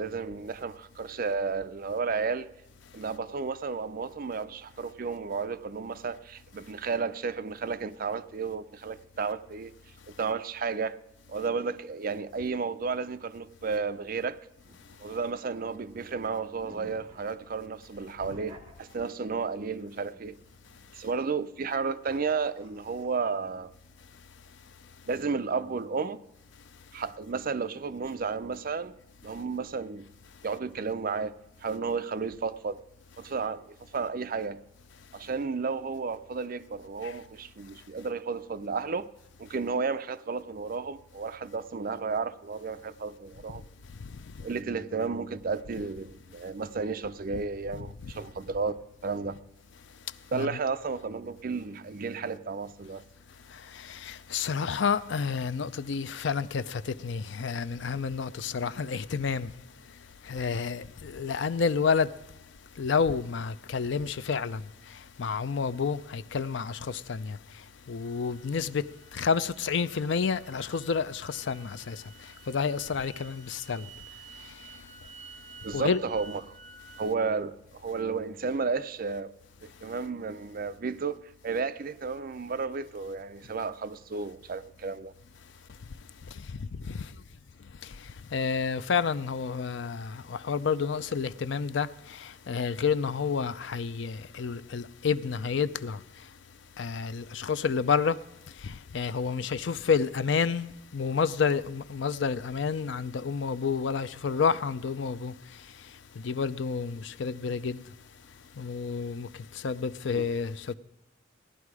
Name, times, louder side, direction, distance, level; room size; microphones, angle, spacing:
voice 1, 0.0-2.5 2.9-9.7 10.1-11.0 11.3-14.4 15.0-20.4 20.9-23.7 25.1-26.2 26.9-29.0 29.2-30.1 30.4-31.3 31.6-32.8 33.2-34.6 35.1-39.1 39.4-43.6 44.4-48.8 49.0-49.4 50.3-53.0 75.6-76.4 77.0-79.3 79.6-85.1 110.1-110.3, right 4 dB, 50° right, 0.5 m, -32 dB
sound 1, 14.6-16.0 16.6-17.6 18.2-19.4 20.1-21.2 22.1-23.2, equal, 30° right, 2.0 m, -54 dB
voice 2, 53.9-59.5 60.3-62.1 62.8-64.6 65.2-67.4 67.9-68.8 69.1-72.0 72.5-73.8 75.7-76.0 88.3-91.9 92.5-96.0 96.8-98.2 98.6-105.3 106.2-107.8 108.6-109.3 109.6-110.7, left 5 dB, 70° left, 0.5 m, -29 dB
sound 2, 68.0-77.2, right 6 dB, 65° right, 1.4 m, -52 dB
16.5 x 11.5 x 4.8 m
head